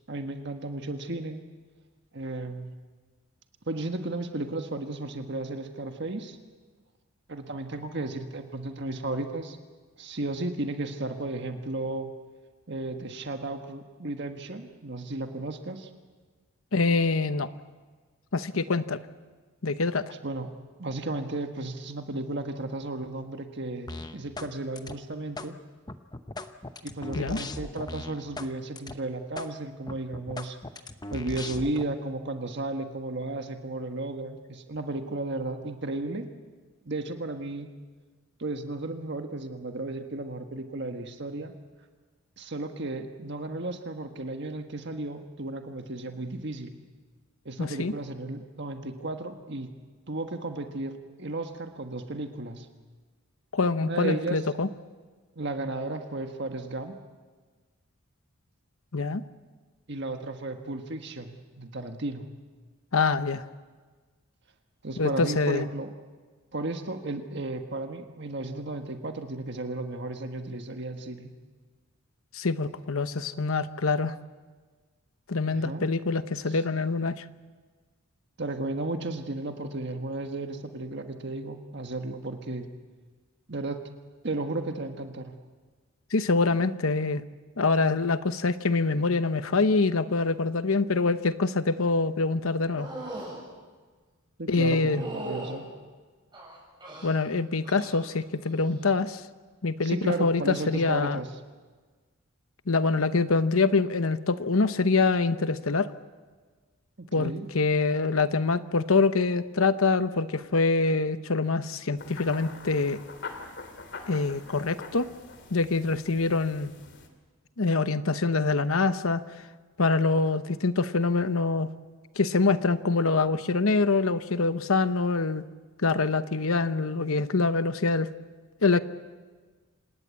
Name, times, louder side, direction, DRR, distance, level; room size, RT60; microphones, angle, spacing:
voice 1, 0.1-1.4 2.1-2.7 3.7-6.4 7.3-9.6 10.0-12.1 12.7-15.9 20.2-20.5 20.8-25.5 26.8-30.6 31.1-36.2 36.8-37.7 38.4-41.5 42.4-46.8 47.4-49.7 50.1-50.9 51.2-52.7 53.8-54.4 55.3-56.9 59.9-62.3 64.8-65.9 66.5-71.3 75.5-75.8 76.5-76.6 78.4-82.7 83.5-83.8 84.2-85.3 94.4-95.6 99.8-101.3 107.0-107.5 116.3-116.5, right 2 dB, 55° right, 5 dB, 1.5 m, -34 dB
voice 2, 16.7-17.5 18.3-19.0 19.6-20.0 27.1-27.4 47.6-47.9 53.5-54.7 58.9-59.2 62.9-63.4 65.0-65.7 72.3-74.1 75.3-77.2 86.1-87.2 87.6-92.9 94.5-95.0 97.0-99.2 99.6-101.2 102.7-105.9 107.1-113.0 114.1-115.1 115.5-116.7 117.6-119.2 119.8-121.7 122.2-125.4 125.8-128.1 128.6-128.8, left 3 dB, 75° left, 12 dB, 0.9 m, -25 dB
sound 1, 23.9-24.5 24.8-25.5 25.9-28.5 28.8-29.0 29.4-29.5 29.9-31.9, left 2 dB, 20° left, 0.9 m, -38 dB
sound 2, 92.8-93.4 94.8-95.6 96.3-97.2 97.6-98.1 98.4-98.9 100.4-100.6, right 2 dB, 20° right, 7.3 m, -39 dB
sound 3, 112.0-117.1, left 4 dB, 55° left, 2.9 m, -44 dB
27.0 x 19.0 x 8.3 m, 1.4 s
head